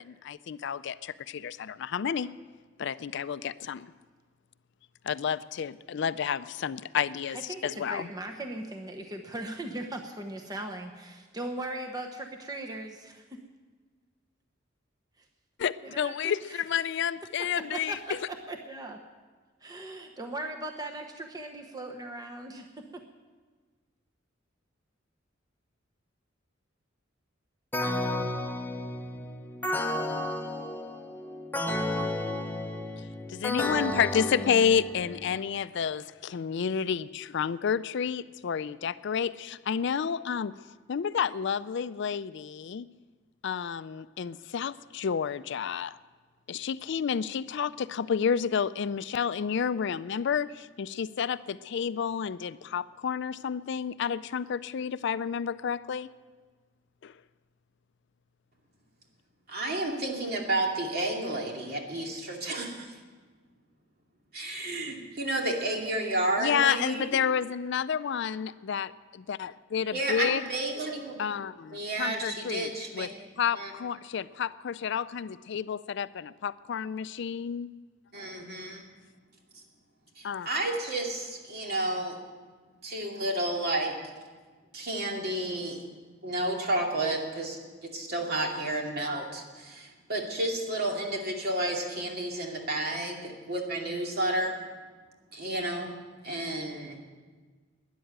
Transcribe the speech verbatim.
I think I'll get trick-or-treaters. I don't know how many, but I think I will get some. I'd love to, I'd love to have some ideas as well. I think it's a great marketing thing that you could put on your house when you're selling. Don't worry about trick-or-treaters. Don't waste your money on candy. Yeah. Don't worry about that extra candy floating around. Does anyone participate in any of those community trunk or treats where you decorate? I know, um, remember that lovely lady um, in South Georgia? She came and she talked a couple years ago in Michelle in your room, remember? And she set up the table and did popcorn or something at a trunk or treat, if I remember correctly. I am thinking about the egg lady at Easter time. You know, the egg your yard. Yeah, and, but there was another one that that did a yeah, big vaguely, um, yeah, trunk or treat with popcorn. She had popcorn. She had all kinds of tables set up and a popcorn machine. Mm-hmm. Uh, I just, you know, two little like candy, no chocolate because it's still hot here and melt. But just little individualized candies in the bag with my newsletter, you know, and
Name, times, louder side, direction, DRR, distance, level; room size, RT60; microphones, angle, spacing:
voice 1, 0.0-2.3 2.8-3.9 5.0-8.1 15.6-18.2 33.3-40.5 40.9-42.9 43.4-46.0 46.5-56.1 57.0-57.1 66.4-70.5 71.2-73.1 73.4-77.7 80.2-80.5, left 7 dB, 65° left, 16 dB, 0.4 m, -30 dB
voice 2, 7.3-13.4 15.8-16.6 17.6-19.0 19.6-23.0, right 1 dB, 20° right, 3 dB, 0.9 m, -39 dB
sound 1, 27.7-35.4, left 1 dB, 10° left, 0.8 m, -32 dB
voice 3, 59.5-63.0 64.3-67.2 69.9-71.2 71.7-73.1 73.5-73.7 78.1-78.8 79.5-79.6 80.2-82.1 82.8-83.9 84.7-85.8 86.2-94.5 95.3-95.9 96.2-97.0, right 1 dB, 55° right, 0 dB, 2.5 m, -31 dB
12.5 x 10.5 x 8.8 m, 1.4 s
head